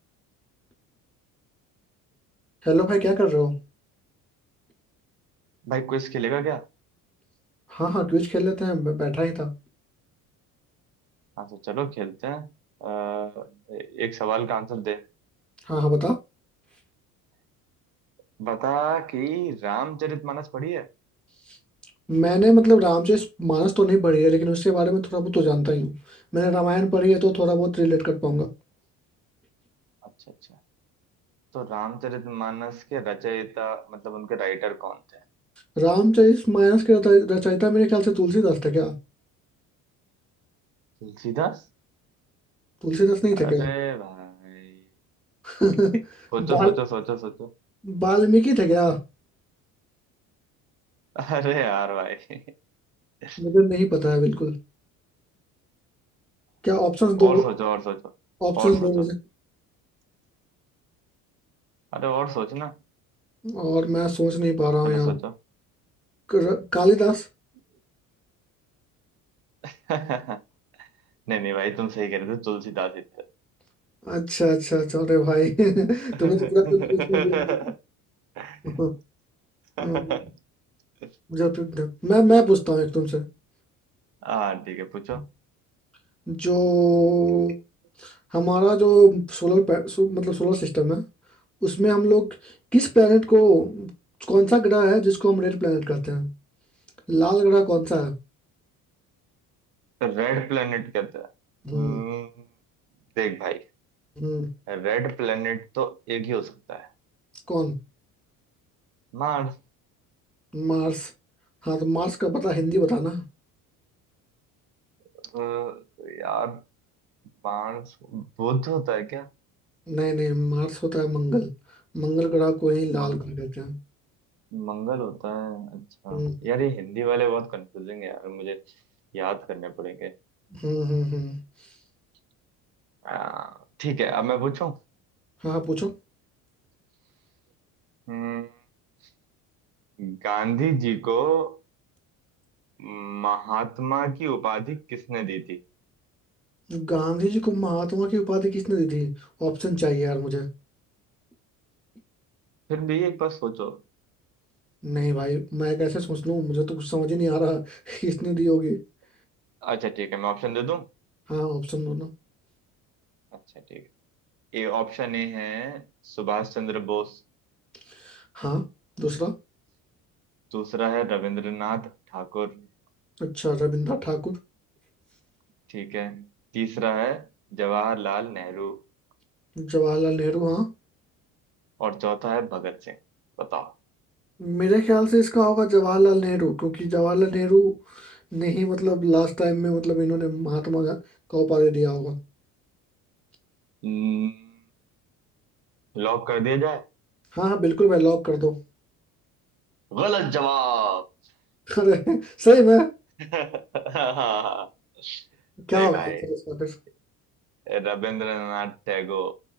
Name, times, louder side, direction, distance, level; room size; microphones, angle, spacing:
voice 1, 2.6-3.6 7.7-9.5 15.7-16.2 22.1-26.0 26.3-28.5 35.8-39.0 42.8-43.7 45.4-46.0 46.4-46.7 47.8-49.0 53.4-54.6 56.6-57.4 58.4-59.1 63.4-65.1 66.3-67.2 74.0-77.4 78.6-78.9 79.8-80.1 81.3-83.3 85.1-85.2 86.3-87.6 88.0-91.1 91.6-92.4 92.7-93.9 94.3-96.3 97.1-98.1 101.6-102.0 104.2-104.5 107.5-107.8 110.5-111.1 111.6-113.2 119.9-121.5 121.9-123.8 126.1-126.3 130.6-131.4 135.4-135.9 146.7-149.1 149.4-150.5 154.8-158.8 161.3-162.1 168.4-168.7 169.0-169.4 173.2-174.4 179.6-180.7 184.4-191.0 191.3-192.2 197.3-198.6 201.7-202.9 205.7-206.7, right 1 dB, ahead, 0.7 m, -21 dB
voice 2, 5.6-6.7 11.4-12.5 12.8-15.1 18.4-20.9 31.5-35.0 41.0-41.6 43.4-44.8 46.3-47.5 51.2-52.4 53.2-53.4 57.2-58.0 58.6-59.0 61.9-62.7 64.8-65.3 69.6-70.4 70.8-70.9 71.3-73.0 76.1-77.7 78.4-78.6 79.8-80.3 81.0-81.1 84.2-85.2 100.0-101.3 101.7-102.3 103.2-103.6 104.7-106.9 109.1-109.5 115.3-116.6 117.4-119.3 122.9-123.2 124.5-128.6 129.1-130.1 133.0-134.7 138.1-138.5 140.0-141.6 142.8-145.6 152.7-153.8 159.6-160.9 163.7-163.8 164.5-167.2 170.5-172.7 175.7-176.3 176.5-177.3 177.5-178.8 181.8-183.0 183.4-183.7 193.8-194.5 195.9-196.8 199.9-201.0 203.3-204.7 205.0-205.2 205.7-206.3 207.7-209.3, right 8 dB, 80° right, 0.6 m, -28 dB
3.7 x 2.2 x 2.3 m
hypercardioid pair, 70°, 43 cm